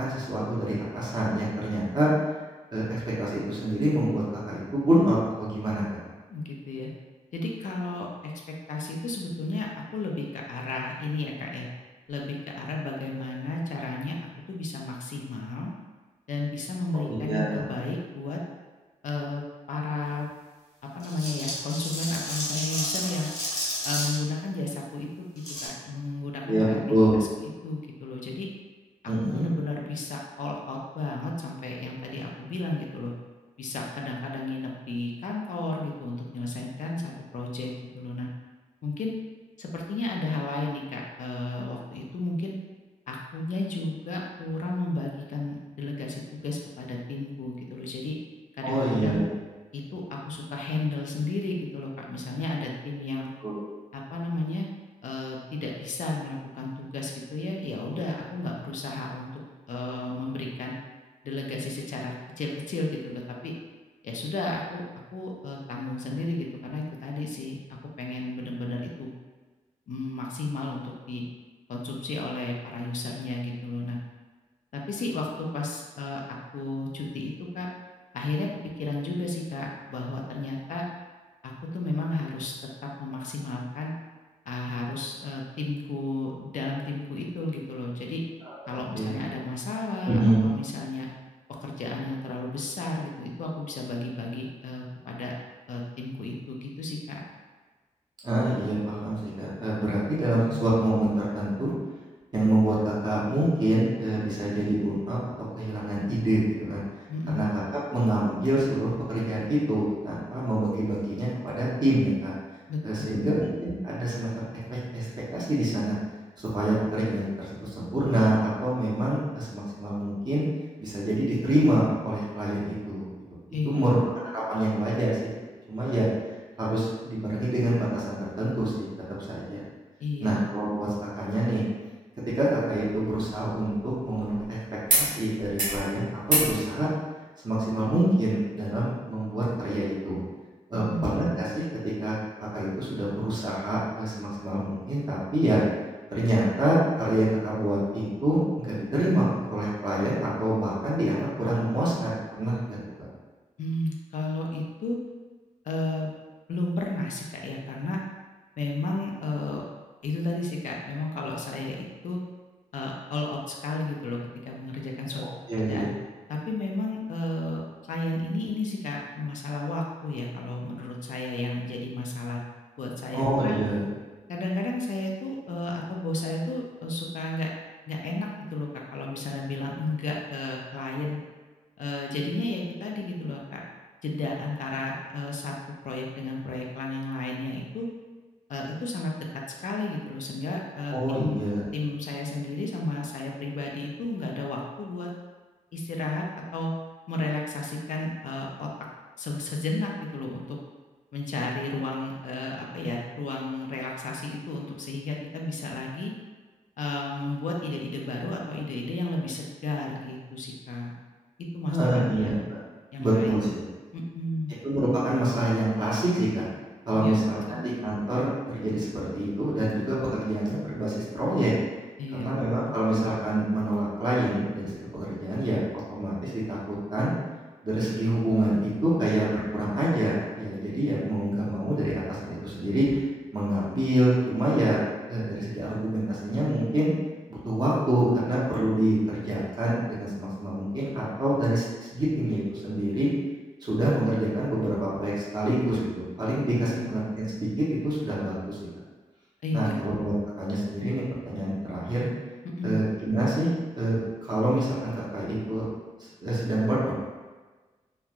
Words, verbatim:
sesuatu dari atasannya, ternyata, eee, ekspektasi itu sendiri membuat Kakak itu burn out atau gimana, Kak? Gitu ya. Jadi kalau ekspektasi itu sebetulnya aku lebih ke arah ini ya, Kak, ya, lebih ke arah bagaimana caranya aku tuh bisa maksimal dan bisa Oh memberikan yang iya, terbaik buat, eee, para apa namanya ya, konsumen atau misalnya user yang, eee, menggunakan jasaku itu gitu, Kak, menggunakan iya betul, kreativitasku itu gitu loh. Jadi aku mhm, bener-bener bisa all out banget sampai yang tadi aku bilang gitu loh, bisa kadang-kadang nginep di kantor gitu untuk menyelesaikan satu project gitu loh. Nah, mungkin sepertinya ada hal lain nih, Kak, eee, waktu itu mungkin akunya juga kurang membagikan delegasi tugas kepada timku gitu loh. Jadi oh iya kadang-kadang itu aku suka handle sendiri gitu loh, Kak. Misalnya ada tim yang betul, apa namanya, eee, tidak bisa melakukan tugas gitu ya, ya udah aku nggak berusaha untuk, eee, memberikan delegasi secara kecil-kecil gitu loh, tapi ya sudah aku aku, eee, tanggung sendiri gitu karena itu tadi sih, aku pengen bener-bener itu, mmm, maksimal untuk dikonsumsi oleh para user-nya gitu loh. Nah, tapi sih waktu pas, eee, aku cuti itu, Kak, akhirnya kepikiran juga sih, Kak, bahwa ternyata aku tuh memang harus tetap memaksimalkan, eee, harus, eee, timku dalam timku itu gitu loh. Jadi kalau oke, misalnya ada masalah atau mhm, misalnya pekerjaan yang terlalu besar gitu, itu aku bisa bagi-bagi, eee, kepada, eee, timku itu gitu sih, Kak. ah, iya paham sih, Kak, eee, berarti dalam suatu momen tertentu yang membuat Kakak mungkin, eee, bisa jadi burn out atau kehilangan ide gitu kan, karena Mhm, Kakak mengambil seluruh pekerjaan itu tanpa membagi-baginya kepada tim ya, Kak, eee, betul. sehingga mungkin ada semacam ekpek ekspektasi di sana supaya pekerjaan tersebut sempurna atau memang, eee, semaksimal mungkin bisa jadi diterima oleh klien itu gitu. Itu Iya, merupakan harapan yang wajar sih, cuma ya harus dibarengi dengan batasan tertentu sih tetap saja. Nah, iya, kalau buat Kakaknya nih, ketika Kakak itu berusaha untuk memenuhi ekspektasi dari klien atau berusaha semaksimal mungkin dalam membuat karya itu, eee, mhm, pernah nggak sih ketika Kakak itu sudah berusaha, eee, semaksimal mungkin tapi ya ternyata karya yang Kakak buat itu nggak diterima oleh klien atau bahkan dianggap kurang memuaskan, pernah nggak tuh, Kak? mmm, kalau itu, eee, belum pernah sih, Kak, ya, karena memang, eee, itu tadi sih, Kak, memang kalau saya itu, eee, all out sekali gitu loh ketika mengerjakan suatu pekerjaan. Oke, Tapi memang, eee, klien ini ini sih, Kak, masalah waktu ya kalau menurut saya yang jadi masalah buat saya. oh Karena iya, kadang-kadang saya tuh, eee, atau bos saya tuh, eee, suka nggak nggak enak gitu loh, Kak, kalau misalnya bilang enggak ke klien. Eee, jadinya ya itu tadi gitu loh, Kak, jeda antara, eee, satu proyek dengan proyek lan yang lainnya itu, eee, itu sangat dekat sekali gitu loh sehingga, eee, oh tim iya, tim saya sendiri sama saya pribadi itu nggak ada waktu buat istirahat atau merelaksasikan, eee, otak se sejenak gitu loh untuk mencari ruang, eee, apa ya, ruang relaksasi itu untuk sehingga kita bisa lagi, eee, membuat ide-ide baru atau ide-ide yang lebih segar gitu sih, Kak. Itu ah, iya, masalahnya, Kak, yang betul lain. sih. Mhm, Itu merupakan masalah yang klasik sih, Kak. Kalau iya misalnya betul, di kantor terjadi seperti itu dan juga pekerjaannya berbasis proyek. iya, Karena memang kalau misalkan menolak klien dari segi pekerjaan, ya otomatis ditakutkan dari segi hubungan itu kayak berkurang aja. Ya jadi ya mau nggak mau dari atasan itu sendiri mengambil, cuma ya, eee, dari segi argumentasinya mungkin butuh waktu karena perlu dikerjakan dengan semaksimal mungkin atau dari segi timnya itu sendiri sudah mengerjakan beberapa proyek sekaligus gitu, paling dikasih pengertian sedikit itu sudah bagus sih, Kak. Nah, iya, kalau buat Kakaknya sendiri nih pertanyaan terakhir, mhm. eee, gimana sih, eee, kalau misalkan Kakak itu s eee, sedang burnout?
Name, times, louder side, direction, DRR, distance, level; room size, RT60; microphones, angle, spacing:
voice 1, 0.0-2.1 2.7-6.0 16.9-17.6 26.5-27.2 29.1-29.5 48.6-49.3 53.4-53.6 88.4-88.6 88.9-89.2 90.0-90.5 98.2-101.7 102.3-105.2 105.6-106.8 107.3-112.3 112.8-115.1 115.3-116.0 116.5-120.4 120.8-123.1 123.6-125.3 125.7-126.1 126.6-128.9 129.3-129.6 130.2-131.6 132.3-134.6 134.9-136.9 137.4-140.2 140.7-142.1 142.4-145.6 146.1-152.8 165.5-165.9 173.1-173.9 190.9-191.6 211.7-212.6 213.0-213.6 214.6-216.4 216.9-218.9 219.1-221.5 222.2-225.6 225.9-227.1 227.6-233.0 233.3-234.8 235.1-236.9 237.3-243.1 243.6-248.6 249.5-252.1 252.6-255.7 256.0-256.9, right 1 dB, 35° right, -6 dB, 0.8 m, -26 dB
voice 2, 6.3-6.9 7.3-11.7 12.1-14.2 14.5-15.7 16.3-18.4 19.0-20.3 20.9-23.3 23.8-25.3 25.6-26.8 27.1-27.3 27.6-28.5 29.2-33.1 33.6-38.3 38.8-39.1 39.6-42.6 43.1-48.1 48.6-49.2 49.7-53.3 53.9-54.7 55.0-59.3 59.7-60.8 61.2-63.5 64.0-64.8 65.1-67.6 68.0-69.1 69.9-71.2 71.7-74.0 74.7-76.2 76.5-77.7 78.1-78.5 78.8-80.9 81.4-82.5 82.8-83.9 84.5-88.2 88.7-91.1 91.6-95.3 95.7-97.2 100.5-100.7 107.1-107.5 112.7-113.3 123.5-124.0 130.0-130.4 140.7-141.1 153.6-155.0 155.6-156.1 156.5-158.0 158.6-159.6 160.0-162.2 162.7-165.2 165.7-165.9 166.3-172.4 172.8-173.5 174.3-177.5 177.9-181.2 181.8-183.6 184.0-185.6 185.8-187.9 188.5-191.4 191.7-195.1 195.7-196.3 196.5-196.7 197.1-198.7 199.2-200.6 201.1-206.1 206.8-210.9 211.5-212.4 212.9-213.4 213.9-214.6 216.9-217.2 217.5-217.6 222.0-222.3 222.6-222.7 246.6-246.9 249.4-249.8 252.6-252.8, left 2 dB, 80° left, 0 dB, 0.4 m, -33 dB
sound 1, 21.0-24.2 25.4-25.7, equal, 30° left, 0.7 m, -32 dB
sound 2, 132.7-134.5 134.9-135.1 135.4-135.8 136.2-136.5 137.9-138.0, right 1 dB, 85° right, 0.9 m, -28 dB
3.1 x 2.2 x 2.4 m, 1.3 s
wide cardioid pair, 150°, 13 cm